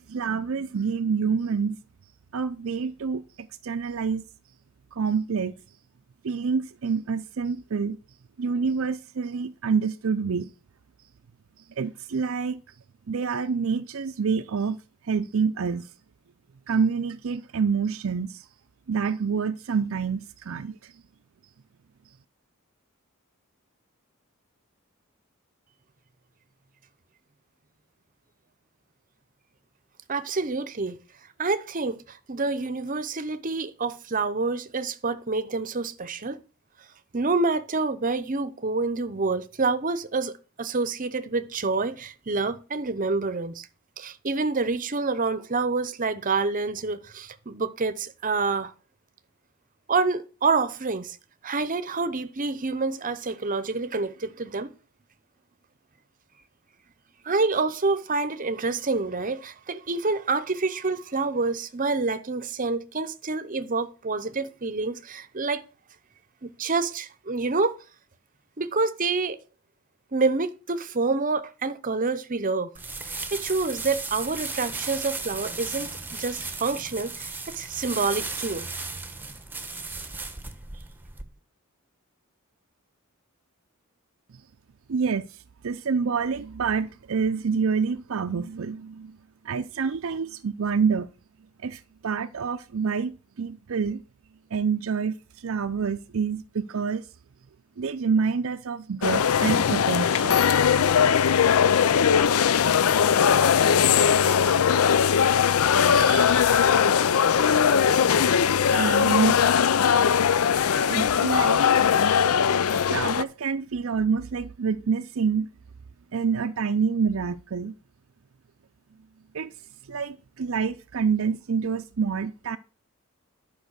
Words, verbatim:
Flowers give humans a way to externalize complex feelings in a simple, universally understood way. It's like they are nature's way of helping us communicate emotions that words sometimes can't. Absolutely. I think the universality of flowers is what makes them so special. No matter where you go in the world, flowers is associated with joy, love, and remembrance. Even the ritual around flowers like garlands, bouquets, uh, or, or offerings highlight how deeply humans are psychologically connected to them. I also find it interesting, right, that even artificial flowers, while lacking scent, can still evoke positive feelings, like just, you know, because they mimic the form or- and colors we love. It shows that our attractions of flower isn't just functional, it's symbolic too. Yes, the symbolic part is really powerful. I sometimes wonder if part of why people enjoy flowers is because they remind us of good and potential. And it's like flowers can feel almost like witnessing in a tiny miracle. It's like life condensed into a small time.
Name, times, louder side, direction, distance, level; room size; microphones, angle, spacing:
voice 1, 0.1-1.8 2.3-4.2 4.9-5.5 6.2-8.0 8.4-10.5 11.8-12.6 13.1-14.8 15.0-15.9 16.7-18.5 18.9-20.9 84.9-89.2 89.4-91.1 91.6-94.0 94.5-97.1 97.8-100.4 102.6-103.1 104.6-104.7 105.9-106.6 107.4-107.6 108.7-109.8 110.9-111.9 112.9-115.5 116.1-117.7 119.3-119.5 119.9-122.6, right 5 dB, 65° right, 0.5 m, -27 dB
voice 2, 30.1-31.0 31.4-36.4 37.1-43.7 44.0-48.7 49.9-51.2 51.4-54.7 57.2-65.6 66.4-67.8 68.6-69.4 70.1-72.7 73.3-75.9 76.2-78.7, right 3 dB, 40° right, 0.8 m, -27 dB
sound 1, 72.7-81.2, right 3 dB, 10° right, 1.1 m, -35 dB
Portugese Fish Market, 99.0-113.2, left 7 dB, 80° left, 0.5 m, -20 dB
11.0 x 5.5 x 6.5 m
head